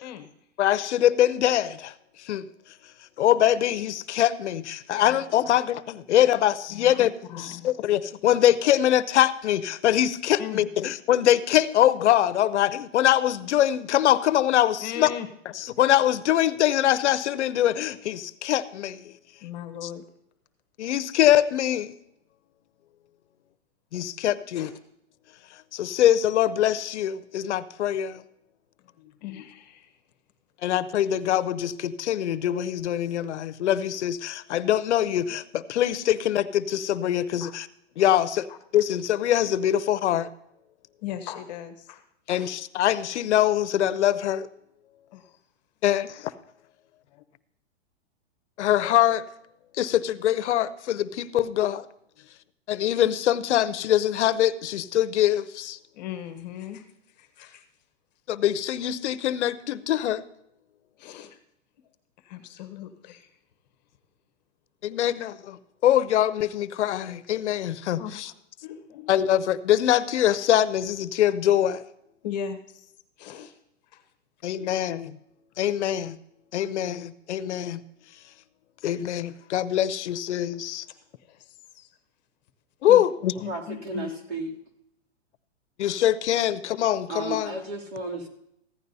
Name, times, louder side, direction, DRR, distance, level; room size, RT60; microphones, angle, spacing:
voice 1, 0.6-1.9 2.2-2.5 3.2-15.1 15.6-19.1 19.8-19.9 20.8-21.9 23.9-24.7 25.7-28.2 30.6-37.7 38.0-38.5 38.7-40.3 42.3-44.5 45.8-46.3 48.6-49.2 49.7-51.8 52.7-55.8 58.3-60.2 64.8-68.3 69.1-71.8 74.4-75.2 75.6-76.2 76.5-77.8 78.8-80.9 82.8-83.3 85.8-87.5, left 11 dB, 70° left, 14 dB, 0.6 m, -23 dB
voice 2, 5.0-5.6 6.7-7.7 10.4-10.7 14.8-15.3 19.4-20.0 24.5-24.7 29.0-29.9 37.4-37.5 38.5-38.6 41.0-42.5 45.1-45.4 52.2-52.3 55.9-56.9 57.2-57.6 61.0-61.4 62.2-63.3 68.0-68.3 68.6-69.1 72.2-72.9 73.2-73.6 73.9-74.0 81.3-81.9 82.9-83.0 83.4-84.1, left 9 dB, 35° left, 9 dB, 0.8 m, -38 dB
voice 3, 83.5-84.5 87.1-88.3, right 2 dB, 55° right, -1 dB, 2.8 m, -33 dB
15.0 x 11.0 x 2.7 m, 0.77 s
hypercardioid pair, 160°, 36 cm